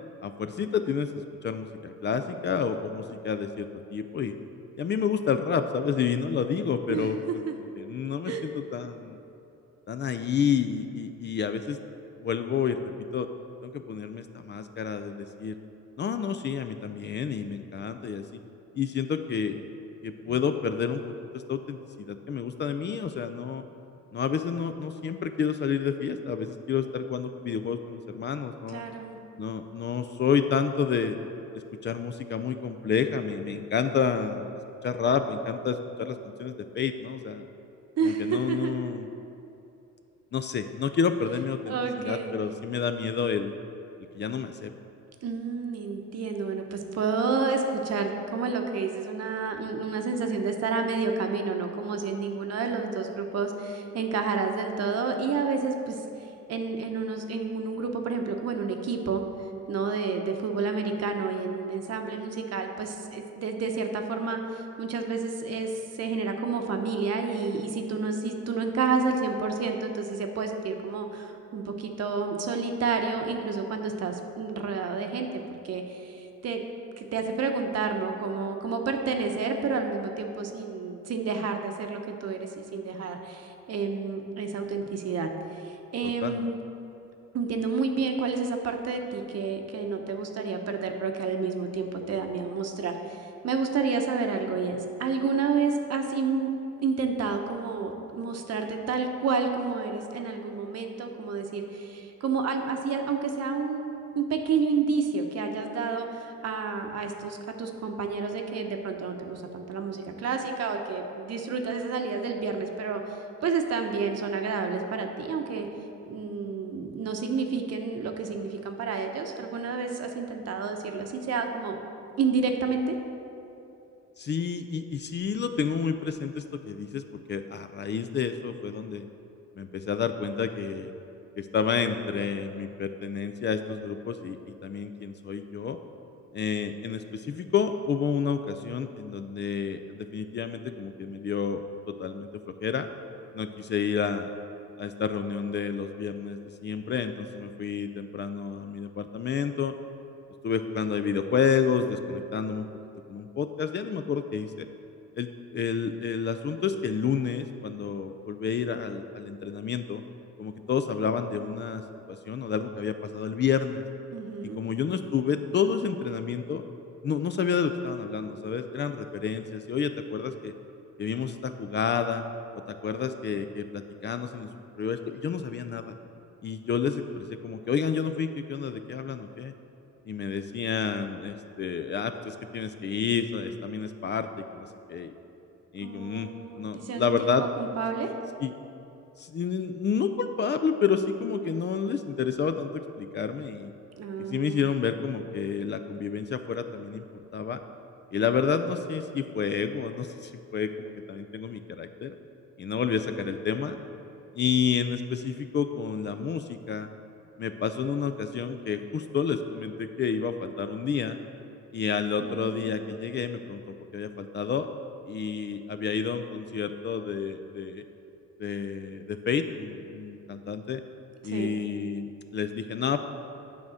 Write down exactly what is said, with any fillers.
a fuercita tienes que escuchar música clásica o o música de cierto tipo, y y a mí me gusta el rap, ¿sabes? Y no lo digo, pero, pues, como que no me siento tan tan ahí, y y y a veces vuelvo y repito, tengo que ponerme esta máscara de decir: "No, no, sí, a mí también, y me encanta", y así. Y siento que que puedo perder un poquito esta autenticidad que me gusta de mí, o sea, no no, a veces no no siempre quiero salir de fiesta, a veces quiero estar jugando videojuegos con mis hermanos, ¿no? Claro. No no soy tanto de escuchar música muy compleja, me me encanta escuchar rap, me encanta escuchar las canciones de Fate, ¿no? O sea, como que no no no sé, no quiero perder mi autenticidad, Okey. pero sí me da miedo el el que ya no me acepten. Mm, entiendo. Bueno, pues puedo escuchar como lo que dices, una un una sensación de estar a medio camino, ¿no? Como si en ninguno de los dos grupos encajaras del todo, y a veces, pues, en en unos en un grupo, por ejemplo, como en un equipo, ¿no? De de fútbol americano y en un ensamble musical, pues, es de de cierta forma, muchas veces es se genera como familia, y y si tú no si tú no encajas al cien por ciento, entonces se puede sentir como un poquito solitario, incluso cuando estás rodeado de gente, porque te que te hace preguntar, ¿no? Cómo cómo pertenecer, pero al mismo tiempo sin sin dejar de ser lo que tú eres y sin dejar, em, esa autenticidad. Em, Totalmente. entiendo muy bien cuál es esa parte de ti que que no te gustaría perder, pero que al mismo tiempo te da miedo mostrar. Me gustaría saber algo, y es, ¿alguna vez has in intentado como mostrarte tal cual como eres en algún momento? Como decir, como al así, aunque sea un un pequeño indicio que hayas dado a a estos a tus compañeros de que de pronto no te gusta tanto la música clásica, o que disfrutas esas salidas del viernes, pero, pues, están bien, son agradables para ti, aunque, mm, no signifiquen lo que significan para ellos. ¿Alguna vez has intentado decirlo así, sea como indirectamente? Sí, y y sí lo tengo muy presente esto que dices, porque a raíz de eso fue donde me empecé a dar cuenta que estaba entre mi pertenencia a estos grupos y y también quién soy yo. Eh, en específico, hubo una ocasión en donde definitivamente como que me dio totalmente flojera, no quise ir a a esta reunión de los viernes de siempre, entonces me fui temprano a mi departamento, estuve jugando ahí videojuegos, desconectándome un poquito con un podcast, ya no me acuerdo qué hice. El el el asunto es que el lunes, cuando volví a ir al al entrenamiento, como que todos hablaban de una situación o de algo que había pasado el viernes, y Ujú. como yo no estuve todo ese entrenamiento, no no sabía de lo que estaban hablando, ¿sabes? Eran referencias y: "Oye, ¿te acuerdas que que vimos esta jugada? ¿O te acuerdas que que platicando se nos ocurrió esto?". Y yo no sabía nada. Y yo les expresé como que: "Oigan, yo no fui, ¿qué qué onda? ¿De qué hablan o qué?". Y me decían, este: "Ah, pues es que tienes que ir, es también es parte, y que no sé qué". Y y, Oh, mm, ¿te no, la sientes como verdad, culpable? sí, sí, no culpable, pero sí como que no les interesaba tanto explicarme, y y sí me Ah. hicieron ver como que la convivencia afuera también importaba. Y la verdad no sé si fue ego, no sé si fue como que también tengo mi carácter, y no volví a sacar el tema. Y en específico con la música, me pasó en una ocasión que justo les comenté que iba a faltar un día, y al otro día que llegué me preguntó por qué había faltado, y había ido a un concierto de de de de Fate, un un cantante, Sí. y les dije: "No".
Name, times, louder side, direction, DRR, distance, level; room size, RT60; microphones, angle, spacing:
voice 1, 0.2-1.1 1.4-4.3 4.8-7.4 7.8-9.2 9.9-11.8 12.2-13.3 13.6-15.5 16.0-18.2 18.7-19.6 20.0-23.6 24.1-28.8 29.4-31.2 31.5-34.5 34.8-37.5 38.0-39.1 40.3-41.7 42.1-43.5 44.1-44.7 86.0-86.5 124.2-129.1 129.6-130.9 131.4-135.8 136.3-142.3 142.6-142.9 143.3-144.3 144.8-149.7 150.4-152.7 153.1-154.7 155.1-160.0 160.4-161.8 162.1-163.8 164.4-166.6 167.0-170.5 171.0-172.2 172.8-174.5 174.8-175.9 176.4-179.5 180.1-185.2 185.7-186.3 186.6-187.4 188.4-188.5 189.2-193.7 194.3-197.0 197.3-197.6 198.1-202.1 202.6-203.8 204.4-206.9 207.4-211.2 211.7-214.7 215.1-217.8 218.4-220.8 221.2-223.0, left 7 dB, 40° left, 9 dB, 0.4 m, -30 dB
voice 2, 6.9-7.5 8.3-8.4 28.7-29.2 38.0-38.7 41.7-42.3 45.2-56.0 56.5-59.2 59.7-65.7 66.0-75.3 75.6-76.6 77.0-86.6 87.3-96.5 96.8-115.7 116.1-121.7 122.2-122.9 164.1-164.6 185.8-188.1 194.0-194.7 212.2-212.7 221.2-221.6, right 5 dB, 55° right, 5 dB, 0.8 m, -30 dB
8.9 x 3.6 x 6.2 m, 2.8 s
cardioid pair, 90°, 30 cm